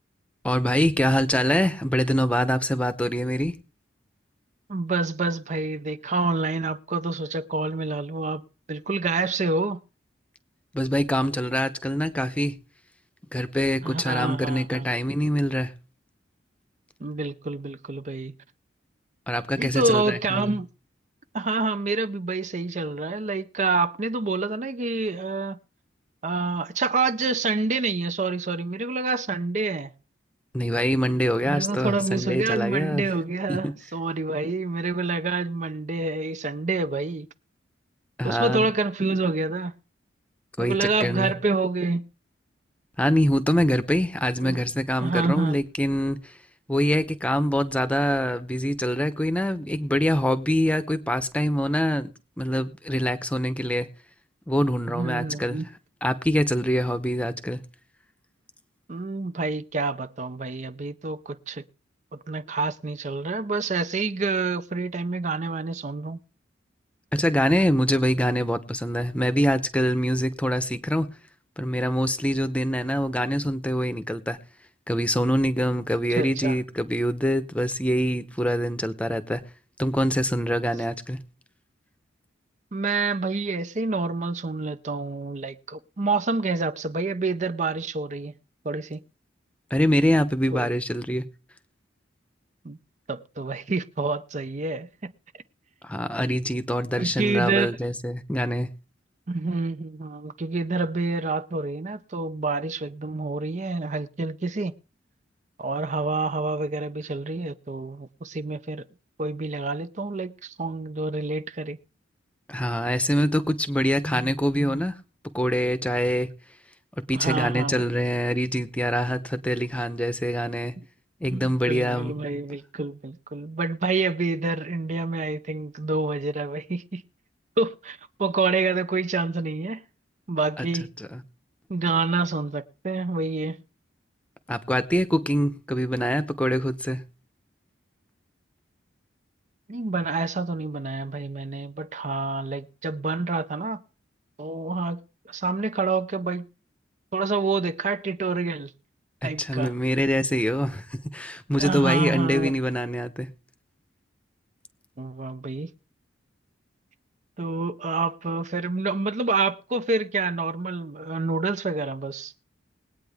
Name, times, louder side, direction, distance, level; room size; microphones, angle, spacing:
voice 1, 0.4-3.5 10.7-12.5 13.3-15.7 19.3-20.6 30.5-33.1 33.5-33.7 38.2-38.7 40.6-41.3 43.0-46.4 46.7-52.1 52.4-53.9 54.5-55.6 56.0-57.6 67.1-71.1 71.6-74.4 74.9-79.4 79.8-81.2 89.7-91.2 95.8-98.7 112.5-114.9 115.3-116.3 117.0-120.7 121.2-122.4 130.6-130.7 131.0-131.2 134.5-137.0 149.2-153.3, equal, 5° left, 0.8 m, -24 dB
voice 2, 4.7-9.8 13.8-14.9 17.0-18.3 19.6-20.7 21.3-25.6 26.2-29.9 31.4-37.3 38.2-39.7 40.6-42.0 44.4-44.6 45.0-45.6 54.9-55.7 58.9-61.6 62.1-66.2 76.2-76.6 82.7-88.3 88.6-89.0 90.5-90.7 92.6-92.8 93.1-95.1 97.0-97.7 99.3-104.7 105.6-108.8 109.2-111.8 117.1-117.8 121.3-127.0 127.6-129.8 130.3-130.9 131.7-133.6 139.7-143.8 144.4-145.0 145.3-146.5 147.1-148.7 149.2-149.7 151.6-152.5 155.0-155.7 157.4-162.3, right 3 dB, 40° right, 0.6 m, -27 dB
20.5 x 9.1 x 3.5 m
head